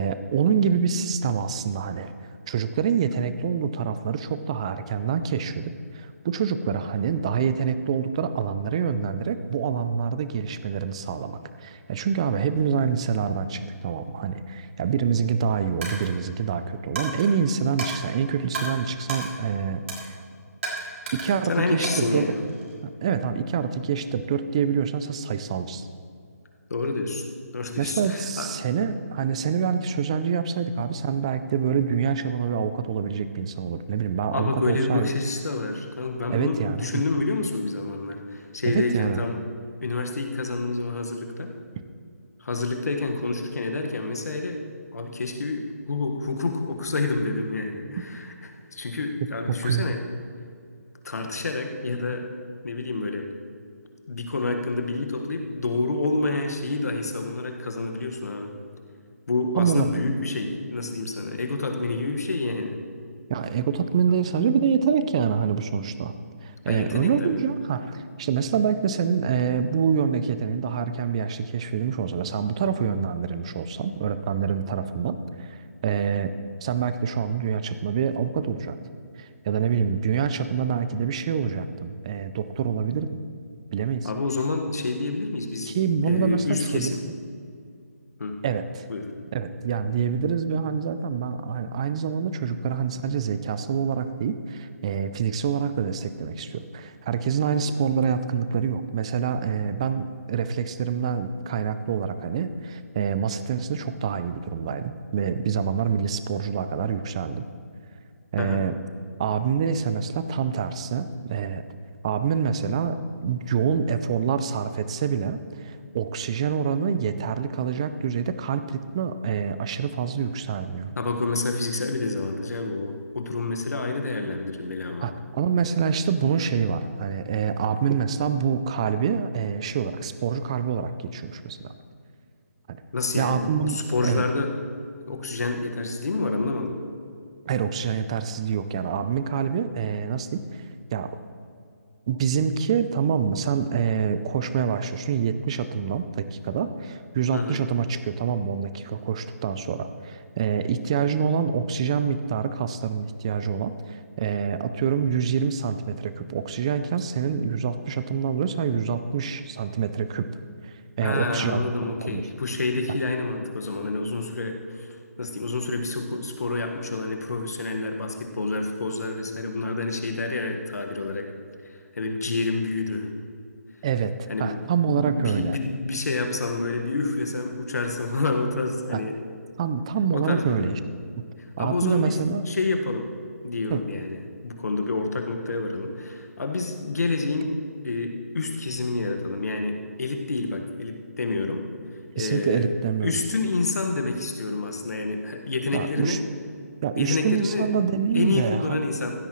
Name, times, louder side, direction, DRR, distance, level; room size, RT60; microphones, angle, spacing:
voice 1, 0.0-2.1 2.5-20.2 21.1-22.3 22.8-25.9 27.8-35.1 36.3-37.0 38.6-39.2 41.8-41.9 49.6-50.0 59.6-59.9 63.3-66.2 66.4-75.6 75.8-76.3 76.6-78.8 79.2-83.2 83.7-84.1 85.7-87.1 88.4-88.8 89.3-107.4 108.3-108.8 109.2-111.6 112.0-120.9 125.0-131.7 132.7-132.8 133.2-133.8 134.0-134.2 137.5-140.6 140.9-141.1 142.1-160.3 160.6-161.6 162.0-162.2 173.8-174.1 174.4-175.6 178.9-179.0 179.6-180.8 181.6-182.5 183.7-183.8 192.2-193.2 195.7-196.2 196.8-198.8, right 7 dB, 20° right, 11 dB, 0.4 m, -26 dB
Coin (dropping), 15.8-16.1 16.9-17.3 17.8-18.0 18.5-18.7 19.1-19.3 19.9-20.1 20.6-21.4 21.8-22.8, right 3 dB, 50° right, 3.2 m, -33 dB
voice 2, 21.5-22.4 26.7-27.2 27.5-28.5 34.3-39.4 39.8-41.5 42.4-44.6 44.9-50.0 51.0-52.3 52.6-53.3 54.1-58.5 59.3-62.8 66.7-67.3 84.0-85.7 86.1-87.0 88.2-88.4 88.9-89.1 108.4-108.7 121.0-125.1 132.9-134.5 135.1-136.8 147.3-147.6 161.0-164.9 165.2-171.3 171.9-173.1 174.3-174.6 174.9-179.2 180.1-180.8 181.6-182.2 182.5-183.1 183.4-184.2 184.4-187.5 187.8-191.7 192.1-192.7 193.0-196.2 197.0-197.7 198.1-199.1, left 3 dB, 75° left, 4 dB, 1.6 m, -28 dB
16.0 x 12.5 x 3.2 m, 2.3 s
hypercardioid pair, 165°, 9 cm